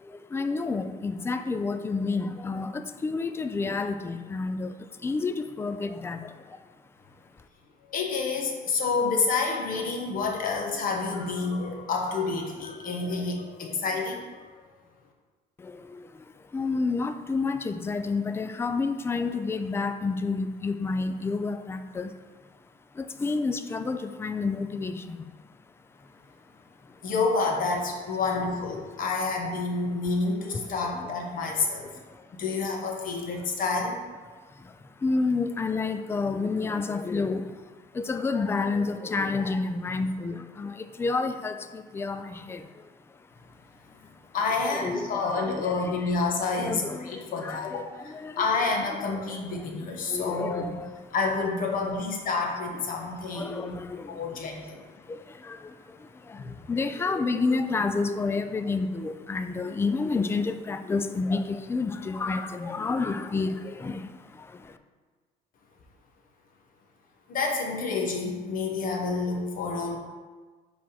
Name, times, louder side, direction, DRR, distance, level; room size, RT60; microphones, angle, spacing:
voice 1, 0.0-6.6 15.6-16.2 16.5-22.1 22.9-25.3 31.8-32.3 34.5-34.8 35.0-37.6 37.9-42.9 44.4-45.9 46.6-48.4 49.3-49.4 50.1-50.9 53.3-54.2 55.0-64.8, left 4 dB, 15° left, 9 dB, 0.3 m, -30 dB
voice 2, 7.9-14.4 27.0-31.9 32.4-34.0 44.3-47.7 48.0-50.7 51.1-53.8 54.1-54.8 56.4-56.6 67.3-70.0, left 4 dB, 55° left, 2 dB, 1.1 m, -29 dB
5.1 x 3.5 x 5.6 m, 1.4 s
cardioid pair, 110°, 17 cm